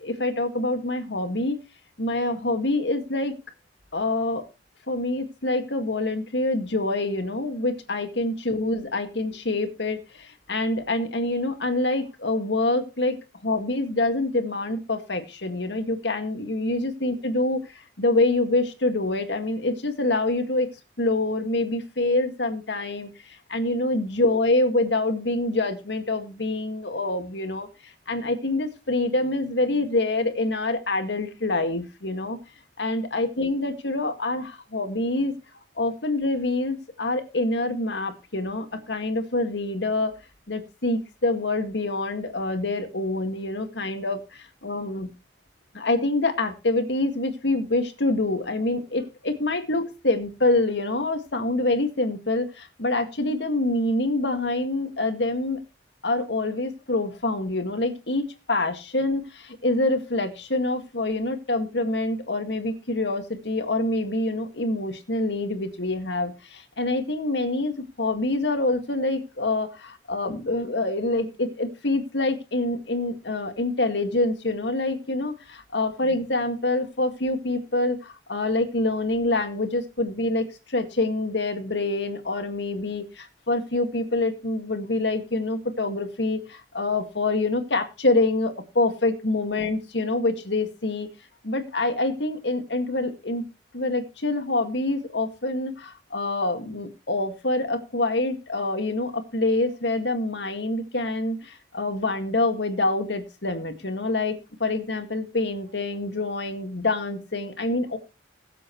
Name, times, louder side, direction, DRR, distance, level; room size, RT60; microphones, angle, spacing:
voice 1, 0.0-1.6 2.0-3.3 3.9-4.5 4.9-13.2 13.4-32.4 32.8-35.3 35.8-40.2 40.5-45.1 45.7-55.6 56.0-91.1 91.4-93.4 93.7-108.0, left 2 dB, 75° left, 7 dB, 2.0 m, -26 dB
20.5 x 7.8 x 3.1 m, 0.29 s
head